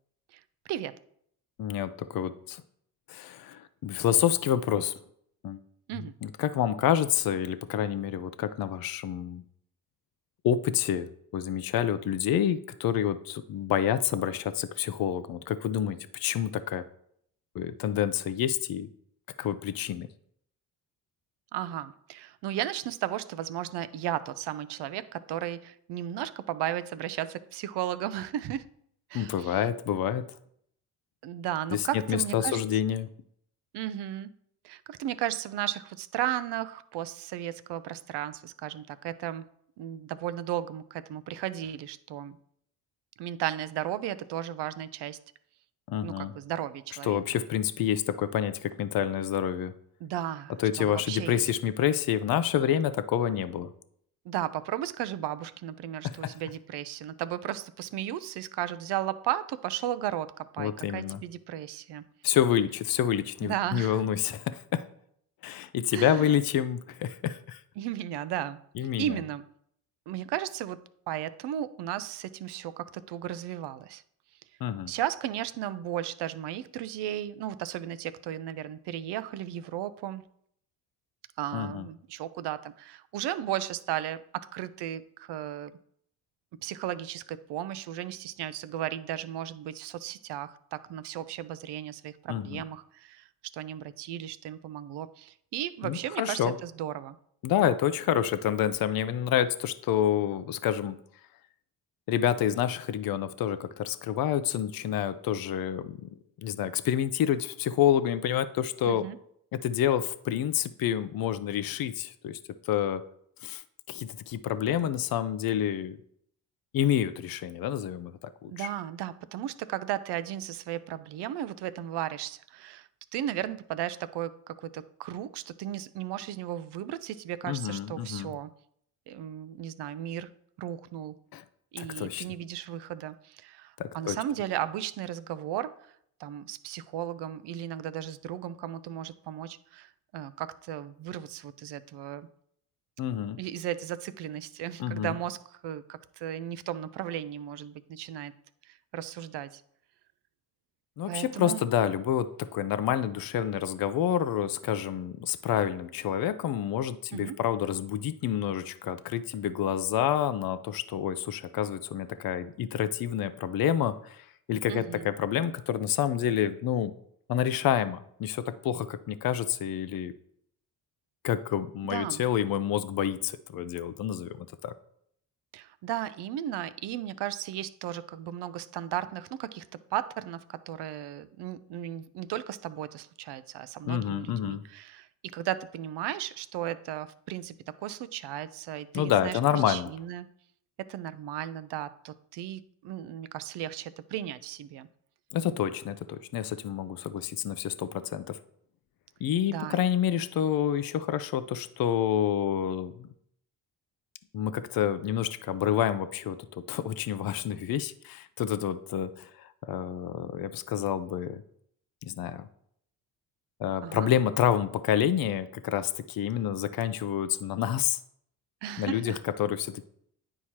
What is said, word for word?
Привет. У меня вот такой вот философский вопрос. М, Мгм. вот как вам кажется, или, по крайней мере, вот как на вашем опыте вы замечали вот людей, которые вот боятся обращаться к психологам? Вот как вы думаете, почему такая э, тенденция есть и каковы причины? Ага. Ну, я начну с того, что, возможно, я тот самый человек, который немножко побаивается обращаться к психологам. М, Бывает, бывает. Да, но Здесь нет как-то мне места кажется, осуждения. мгм. Как-то мне кажется, в наших вот странах постсоветского пространства, скажем так, это м, довольно долго мы к этому приходили, что ментальное здоровье– это тоже важная часть, ну, как Мгм. бы здоровья Что вообще, человека. в принципе, есть такое понятие, как ментальное здоровье. А Да, то эти что ваши вообще депрессии, есть. шмипрессии, в наше время такого не было. Да, попробуй скажи бабушке, например, что у тебя депрессия. Над тобой просто посмеются и скажут: взял лопату, пошел огород копай. Вот Какая именно. тебе депрессия? Все вылечит, все вылечит, не в Да, не волнуйся. И тебя вылечим, и меня, да. и меня. Именно. Мне кажется, вот поэтому у нас с этим все как-то туго развивалось. Мгм. Сейчас, конечно, больше даже моих друзей, ну вот особенно те, кто, наверное, переехали в Европу, Мгм. еще куда-то, уже больше стали открыты к психологической помощи, уже не стесняются говорить даже, может быть, в соцсетях, так на всеобщее обозрение о своих Мгм. проблемах, что они обратились, что им помогло. И Ну, вообще, мне кажется, это хорошо. здорово. Да, это очень хорошая тенденция. Мне именно нравится то, что, скажем, ребята из наших регионов тоже как-то раскрываются, начинают тоже, м, не знаю, экспериментировать с психологами, понимать то, Мгм. что это дело в принципе можно решить. То есть это какие-то такие проблемы на самом деле имеют решение, да, назовем это так лучше. Да, да, потому что когда ты один со своей проблемой, вот в этом варишься, то ты, наверное, попадаешь в такой какой-то круг, что ты не, з- не можешь из него выбраться, и тебе кажется, Мгм, что мгм. все, не знаю, мир рухнул, Так и ты не точно, видишь выхода. А так на самом точно. деле обычный разговор там с психологом или иногда даже с другом кому-то может помочь э, как-то вырваться вот из этого, Мгм, и- из этой зацикленности, когда мгм. мозг э, как-то не в том направлении, может быть, начинает рассуждать. Ну, вообще просто, Поэтому, да, любой вот такой нормальный душевный разговор, э, скажем, с правильным человеком может тебе и мгм, вправду разбудить немножечко, открыть тебе глаза на то, что, ой, слушай, оказывается, у меня такая итеративная проблема или какая-то мгм. такая проблема, которая на самом деле, ну, она решаема. Не все так плохо, как мне кажется, или как мое Да, тело и мой мозг боится этого дела, да, назовем это так. да, именно. И мне кажется, есть тоже как бы много стандартных, ну, каких-то паттернов, которые н- ну, не не только с тобой это случается, а со Мгм, многими мгм. людьми. И когда ты понимаешь, что это, в принципе, такое случается, и Ну ты да, это знаешь нормально. причины, это нормально, да, то ты, м, мне кажется, легче это принять в себе. Это точно, это точно. Я с этим могу согласиться на все сто процентов. И, по Да, крайней мере, что еще хорошо, то что мы как-то немножечко обрываем вообще вот эту вот очень важную вещь. Вот эту вот, э, э, я бы сказал бы, не знаю, э, ага. проблема травм поколения как раз-таки именно заканчиваются на нас, на людях, которые все-таки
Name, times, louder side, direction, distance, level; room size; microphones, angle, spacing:
voice 1, 1.6-2.6 3.1-4.9 5.4-5.6 6.2-9.4 10.4-16.8 17.5-18.9 19.4-20.1 29.1-30.3 31.7-33.1 45.9-46.3 47.1-49.7 50.6-53.7 56.0-56.3 60.6-61.2 62.2-64.9 65.4-67.6 68.8-69.2 74.6-74.9 81.5-81.9 92.3-92.6 95.8-96.5 97.4-101.0 102.1-106.1 106.4-109.1 109.5-112.4 112.7-113.0 113.4-113.6 113.9-116.0 116.7-118.7 127.5-128.3 131.3-131.4 131.8-132.2 133.8-134.2 143.0-143.4 144.8-145.1 151.0-166.9 167.3-170.1 171.2-174.7 183.8-184.6 188.9-189.9 195.3-198.4 199.2-203.1 204.3-211.4 212.0-212.5 213.6-218.0 218.8-219.9, left 10 dB, 50° left, 0.6 m, -28 dB
voice 2, 21.5-28.7 29.1-29.6 31.2-32.6 33.7-34.3 34.6-39.5 39.8-42.4 43.2-45.2 46.0-47.2 50.0-51.4 54.3-62.0 63.4-64.0 65.9-66.4 67.8-69.4 70.1-70.8 71.1-74.0 74.9-80.2 81.4-85.7 86.6-93.3 93.5-97.2 108.8-109.2 118.5-128.5 129.1-130.3 130.6-131.2 131.7-135.9 136.2-142.3 143.4-148.3 148.7-149.6 151.0-151.6 157.1-157.4 164.7-165.1 171.8-172.2 175.5-179.6 179.9-190.3 190.8-194.9 199.5-199.8 213.8-214.1 218.6-219.2, right 12 dB, 65° right, 0.6 m, -35 dB
9.8 x 4.6 x 2.9 m
supercardioid pair, 65°, 45 cm